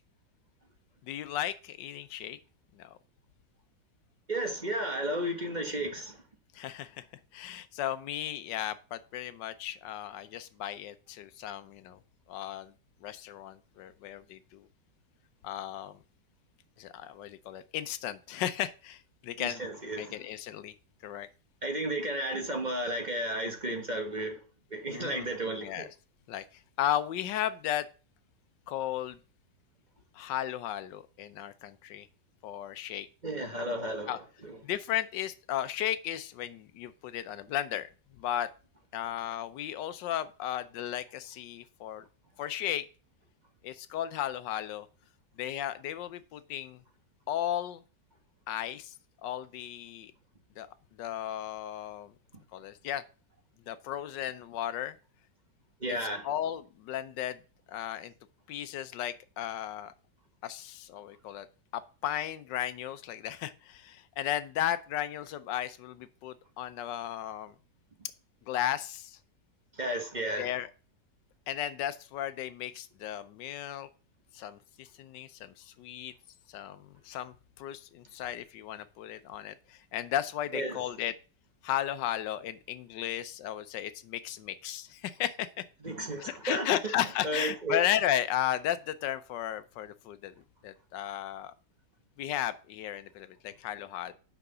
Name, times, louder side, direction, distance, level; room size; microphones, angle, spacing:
voice 1, 1.0-2.4 2.7-3.0 6.5-7.0 7.3-12.0 12.3-12.7 13.0-14.7 15.4-16.0 16.8-19.6 20.0-20.7 21.0-21.3 24.9-25.3 25.6-25.9 26.3-27.9 28.7-29.2 30.1-32.1 32.4-33.1 34.1-34.2 34.6-37.9 38.2-38.5 38.9-42.0 42.4-42.9 43.6-44.9 45.4-46.8 47.3-47.8 48.5-48.9 49.2-50.1 50.6-50.7 51.0-52.1 52.5-53.0 53.7-55.0 55.9-56.0 56.2-57.4 57.7-58.1 58.5-59.9 60.4-61.5 61.7-67.5 68.5-69.2 70.4-70.7 71.5-73.9 74.3-76.1 76.5-81.1 81.6-85.5 86.2-90.3 90.6-91.5 92.2-94.1, left 11 dB, 90° left, 1.4 m, -35 dB
voice 2, 4.3-6.2 19.4-20.1 21.6-24.4 24.7-25.9 33.2-34.6 55.8-56.3 69.7-70.5 80.5-80.8 85.8-86.9 87.2-87.8, right 1 dB, 25° right, 1.3 m, -33 dB
6.0 x 5.9 x 6.7 m
omnidirectional pair, 1.9 m